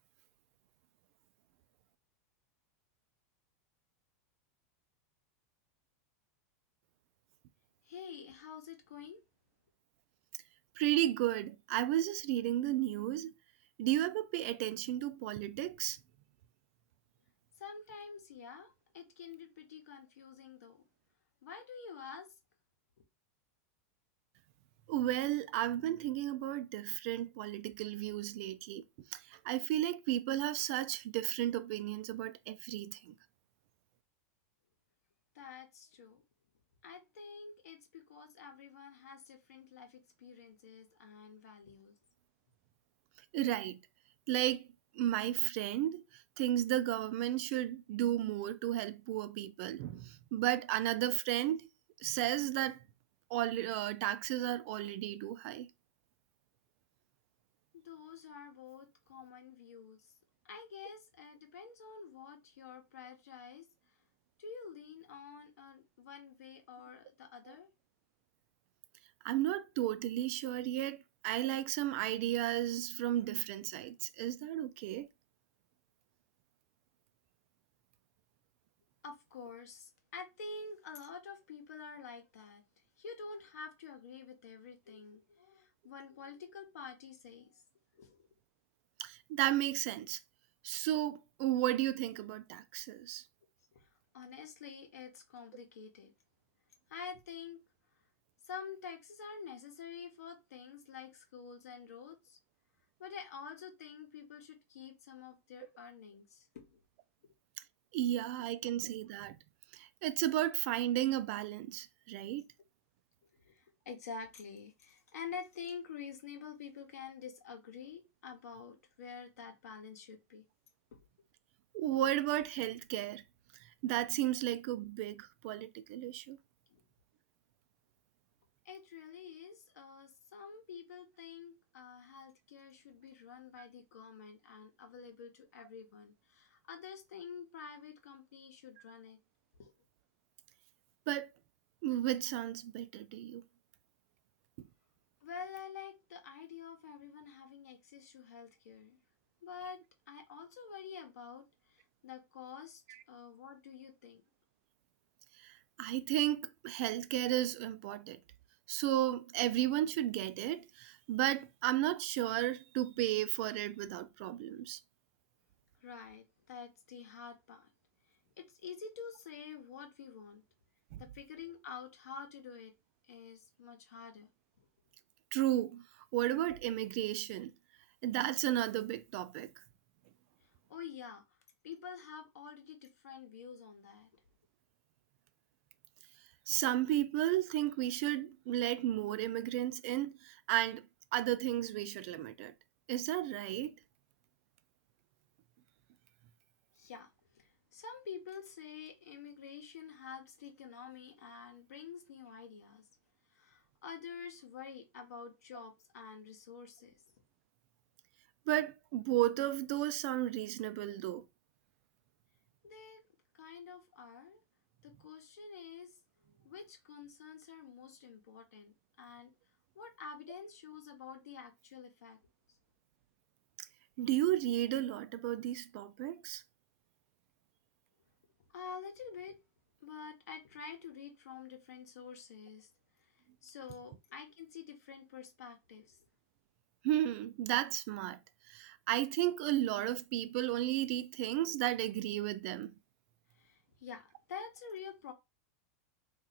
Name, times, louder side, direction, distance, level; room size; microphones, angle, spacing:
voice 1, 7.8-9.2 17.6-20.8 21.4-22.3 35.3-36.2 36.8-41.9 57.7-60.1 60.4-63.7 64.4-67.7 79.0-82.6 83.0-87.6 87.9-88.3 93.7-93.9 94.1-96.1 96.9-97.6 98.4-102.4 103.0-106.8 113.4-120.5 120.9-121.0 126.7-126.8 128.6-139.2 139.6-139.7 145.2-149.0 149.4-149.8 150.1-152.8 153.1-154.2 165.8-167.7 168.4-170.4 171.0-172.7 173.1-174.3 180.7-181.2 181.6-184.1 196.7-202.9 203.3-207.0 212.6-213.0 213.3-214.4 214.8-216.0 216.4-219.3 219.7-222.2 228.5-229.4 229.8-232.7 233.4-236.0 243.3-245.1, left 6 dB, 85° left, 1.0 m, -48 dB
voice 2, 10.8-13.3 13.8-16.0 24.9-28.8 29.1-33.1 43.3-43.8 44.3-44.7 44.9-51.6 52.0-52.8 53.3-55.7 67.5-67.6 69.2-75.1 89.0-90.2 90.6-93.2 107.9-109.4 109.7-112.4 121.7-123.2 123.8-126.4 141.1-141.3 141.8-143.4 144.6-144.7 155.4-158.2 158.7-164.8 170.9-171.0 175.3-175.8 176.1-177.5 178.0-179.5 186.5-190.9 191.1-192.5 192.9-193.8 208.5-211.2 224.0-226.4 236.8-238.2 238.5-242.7, right 14 dB, 60° right, 0.4 m, -33 dB
2.8 x 2.5 x 4.0 m
supercardioid pair, 125°, 8 cm